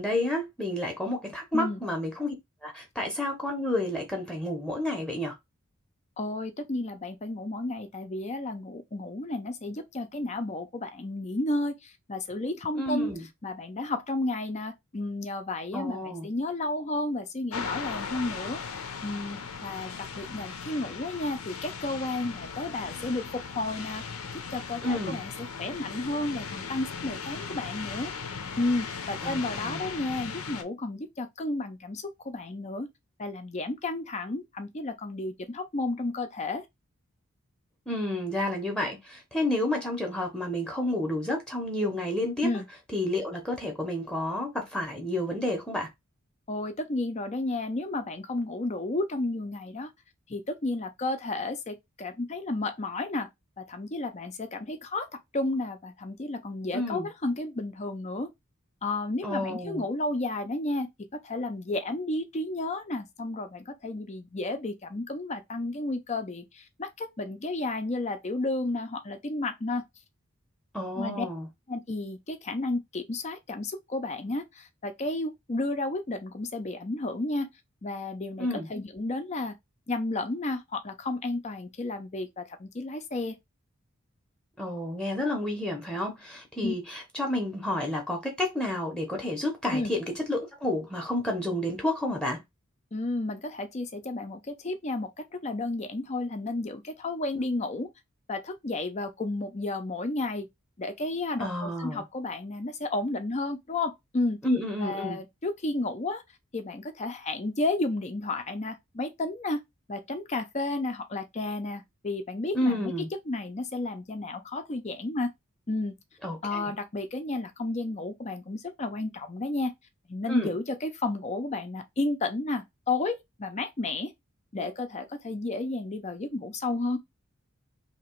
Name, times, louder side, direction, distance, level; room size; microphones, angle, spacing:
voice 1, 0.0-2.3 2.6-5.3 12.7-13.3 15.7-16.3 24.8-25.2 29.2-29.8 37.9-42.5 42.9-45.9 56.7-57.1 59.2-59.8 70.7-71.5 78.4-78.7 84.6-92.4 101.4-102.0 104.4-105.2 112.5-113.1 116.2-116.7 120.3-120.5, left 1 dB, 5° left, 0.8 m, -30 dB
voice 2, 6.2-13.1 13.4-18.6 19.0-24.0 24.3-28.1 28.6-32.9 33.2-36.6 42.4-42.6 46.5-49.9 50.3-53.3 53.6-55.1 55.3-58.3 58.8-60.9 61.2-69.8 71.0-71.3 71.7-77.5 77.8-79.5 79.9-83.4 86.6-86.7 89.7-89.9 92.9-97.9 98.3-100.5 100.8-104.4 104.8-106.2 106.5-109.6 109.9-112.9 113.3-115.3 115.7-116.0 116.4-119.7 120.1-124.1 124.5-127.0, left 2 dB, 30° left, 0.6 m, -32 dB
sound 1, 17.5-30.6, left 5 dB, 80° left, 0.7 m, -38 dB
3.0 x 2.9 x 4.4 m
head